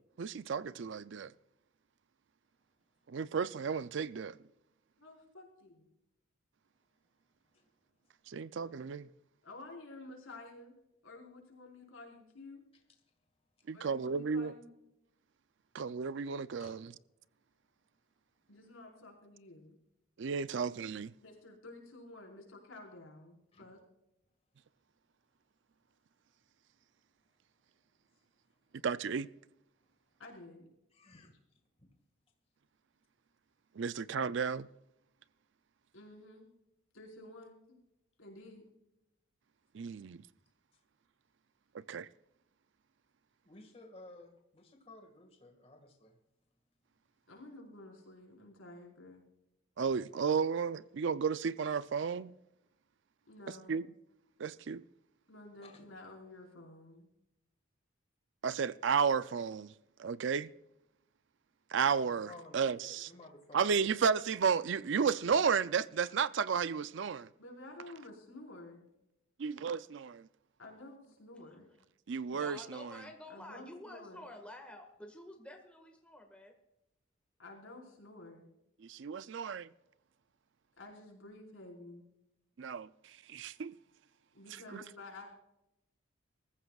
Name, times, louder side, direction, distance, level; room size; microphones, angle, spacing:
voice 1, 0.2-1.3 3.1-4.4 8.3-9.1 13.7-14.5 15.7-16.9 20.2-21.1 28.8-29.3 33.8-34.7 39.7-40.2 41.7-42.1 49.8-52.3 53.7-53.9 54.4-54.8 58.4-59.7 60.0-60.5 61.7-63.1 63.5-67.3 69.4-70.3 72.1-73.0 78.8-79.7 82.6-82.9 83.3-83.8 84.7-84.8, right 6 dB, 60° right, 0.4 m, -33 dB
voice 2, 5.0-5.9 9.4-10.7 11.0-12.6 13.7-14.8 18.5-19.8 21.2-23.8 30.2-30.7 35.9-36.5 36.9-37.8 38.2-38.6 47.3-49.2 53.3-53.8 55.3-57.1 67.4-68.9 70.6-71.7 73.3-74.3 77.4-78.5 80.8-82.0 84.3-85.3, left 2 dB, 90° left, 4.8 m, -51 dB
voice 3, 30.9-31.3 31.8-31.9 43.4-46.2 55.6-55.8 62.0-63.7, left 2 dB, 30° left, 1.8 m, -55 dB
voice 4, 72.1-76.5, left 1 dB, 5° left, 1.6 m, -50 dB
23.5 x 14.5 x 2.4 m
head